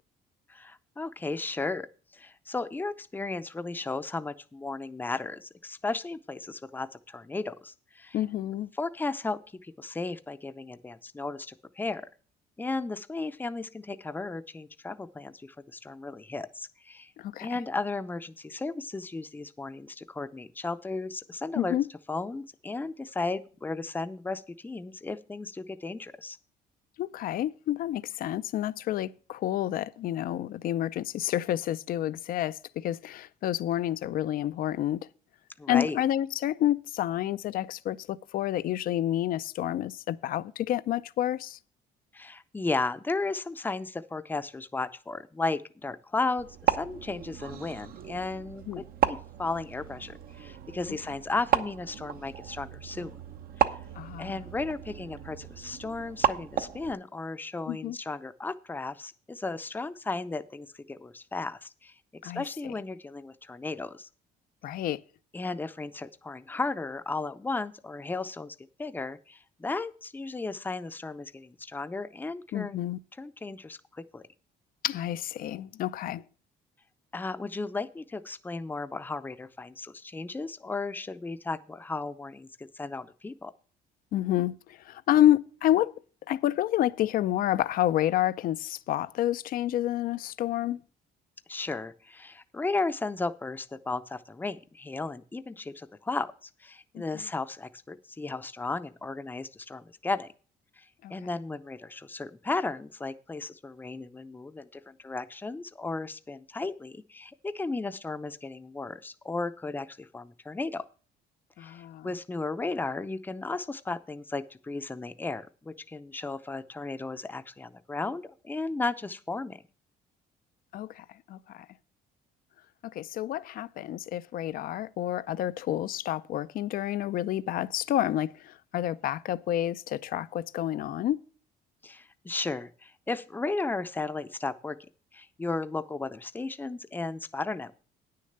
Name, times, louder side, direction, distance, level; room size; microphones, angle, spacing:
voice 1, 0.5-1.9 2.1-8.2 8.8-12.0 12.6-17.1 17.4-21.8 22.1-26.4 35.6-36.0 42.1-53.2 53.6-53.7 54.2-61.9 62.2-64.1 65.3-72.8 73.2-74.2 77.1-83.5 91.5-96.3 96.6-100.3 100.8-110.8 111.6-119.6 131.8-134.8 135.1-137.7, left 3 dB, 10° left, 0.6 m, -35 dB
voice 2, 8.1-8.7 17.2-17.6 21.6-21.9 27.0-35.1 35.7-41.6 48.7-48.8 54.0-54.3 57.7-58.0 62.2-62.4 64.6-65.0 72.5-73.0 74.8-76.2 84.1-85.9 86.3-90.8 96.9-97.3 101.0-101.1 111.6-112.1 120.7-121.7 122.8-131.2, left 12 dB, 60° left, 0.5 m, -29 dB
sound 1, 46.4-56.9, right 9 dB, 60° right, 0.9 m, -33 dB
9.5 x 6.6 x 6.6 m
cardioid pair, 110°, 17 cm